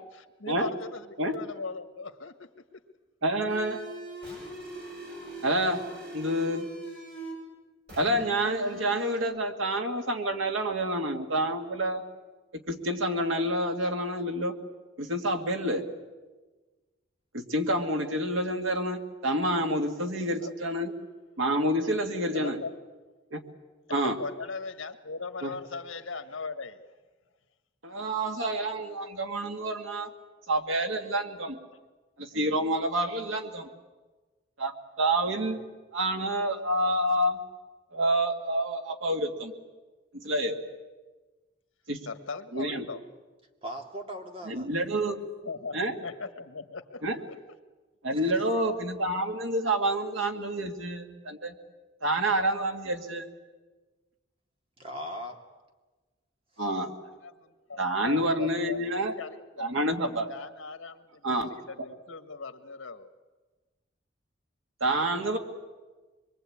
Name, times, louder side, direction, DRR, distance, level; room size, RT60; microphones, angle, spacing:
voice 1, 0.1-2.5 20.3-20.5 22.3-22.7 23.9-26.8 42.1-43.0 45.4-47.0 57.2-58.9 59.2-59.7 60.3-63.1, left 4 dB, 85° left, 9 dB, 1.5 m, -39 dB
voice 2, 3.2-3.8 5.4-5.9 6.1-6.7 8.0-12.0 12.5-14.5 15.0-15.9 17.3-20.9 21.4-22.6 23.3-23.4 23.9-24.2 25.4-25.5 27.8-30.1 30.5-31.6 32.2-33.7 34.6-34.7 35.0-35.7 35.9-37.4 37.9-39.5 40.1-40.6 41.9-42.0 42.5-42.9 44.5-45.2 45.7-45.9 47.0-47.2 48.0-51.5 52.0-53.3 56.6-56.9 57.8-59.1 59.6-60.3 61.2-61.5 64.8-65.4, right 1 dB, 80° right, 4 dB, 2.1 m, -28 dB
sound 1, 3.5-7.4 7.9-9.2, right 2 dB, 55° right, 7.6 m, -42 dB
voice 3, 43.6-44.7 48.1-48.5 54.8-55.5, equal, 30° right, 3 dB, 2.3 m, -39 dB
25.0 x 23.0 x 8.6 m, 1.3 s
head